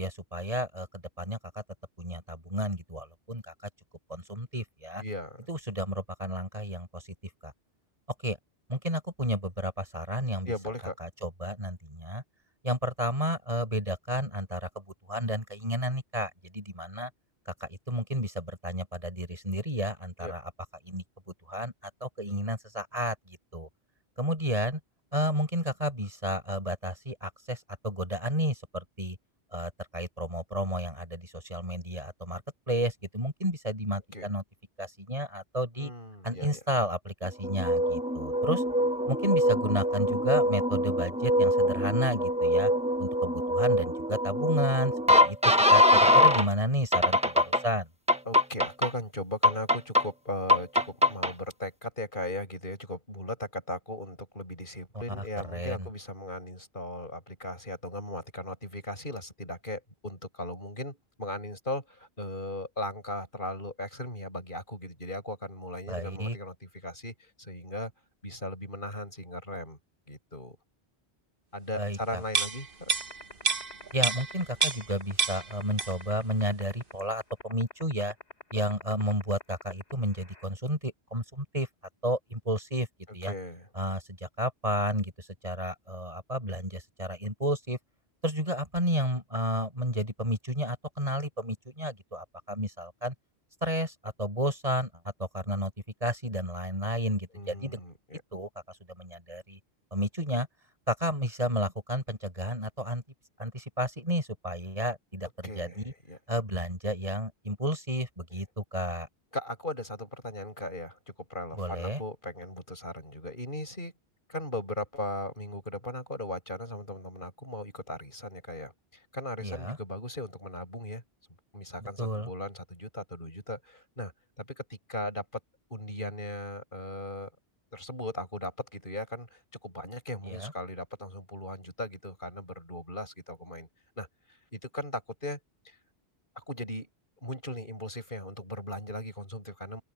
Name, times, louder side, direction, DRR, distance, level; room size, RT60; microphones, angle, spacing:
voice 1, 0.0-1.6 2.0-3.5 4.1-5.0 5.5-7.0 7.4-7.5 8.2-8.4 8.7-10.5 11.0-12.2 12.6-17.1 17.5-20.4 20.8-21.0 21.4-23.7 24.2-24.8 25.1-29.2 29.5-34.4 34.8-35.9 36.2-38.6 39.1-42.7 43.0-44.9 45.2-47.9 55.2-55.9 65.9-66.4 71.8-72.2 73.9-78.2 78.5-81.7 82.0-82.9 83.1-83.3 83.7-87.8 88.2-93.1 93.6-94.9 95.2-95.7 96.0-97.8 98.3-99.6 99.9-100.5 100.9-103.0 103.4-105.9 106.3-109.1 111.5-112.0 119.4-119.8 122.0-122.3 130.2-130.5, equal, 35° right, 7.5 m, -32 dB
voice 2, 5.0-5.4 10.4-11.0 20.2-20.3 34.1-34.3 35.8-36.6 39.2-39.3 48.2-67.9 68.2-69.8 70.1-70.6 71.5-72.9 83.2-83.7 97.3-98.2 105.4-106.2 109.3-111.0 111.3-113.9 114.3-121.0 121.5-124.1 124.4-125.2 125.7-127.3 127.7-133.7 134.0-134.1 134.5-135.4 135.6-135.8 136.4-136.9 137.2-139.8, left 1 dB, 50° left, 8.2 m, -37 dB
sound 1, 37.4-46.5 46.9-47.6 48.1-48.9 49.4-50.0 50.5-51.3, left 1 dB, 5° right, 1.3 m, -23 dB
sound 2, 72.3-74.9 75.2-76.1 76.5-76.6, right 5 dB, 55° right, 1.7 m, -29 dB
sound 3, 72.9-80.4, left 2 dB, 85° left, 4.9 m, -42 dB
open air
omnidirectional pair, 1.1 m